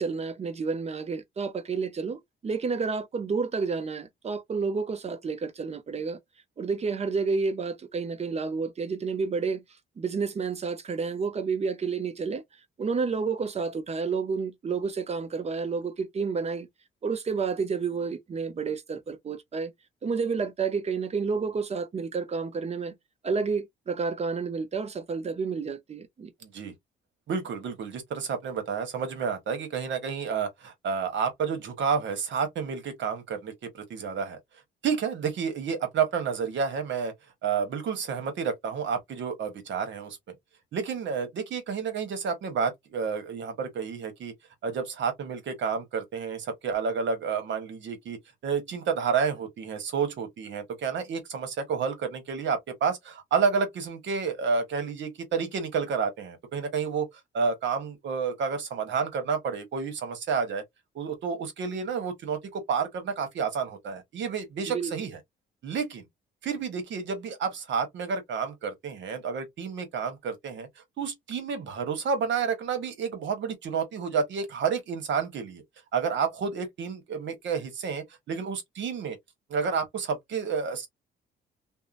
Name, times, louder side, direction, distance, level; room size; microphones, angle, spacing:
voice 1, 0.0-6.2 6.6-9.6 10.0-12.4 12.8-16.7 17.0-19.7 20.0-22.9 23.2-26.3 64.7-64.9, right 5 dB, 35° right, 0.6 m, -30 dB
voice 2, 26.4-26.7 27.3-34.4 34.8-37.1 37.4-40.2 40.7-44.3 44.6-48.2 48.4-57.1 57.3-60.6 60.9-65.2 65.6-66.0 66.4-70.7 71.0-75.6 75.9-79.2 79.5-80.9, right 6 dB, 70° right, 1.1 m, -30 dB
2.7 x 2.1 x 2.4 m
cardioid pair, 90°, 20 cm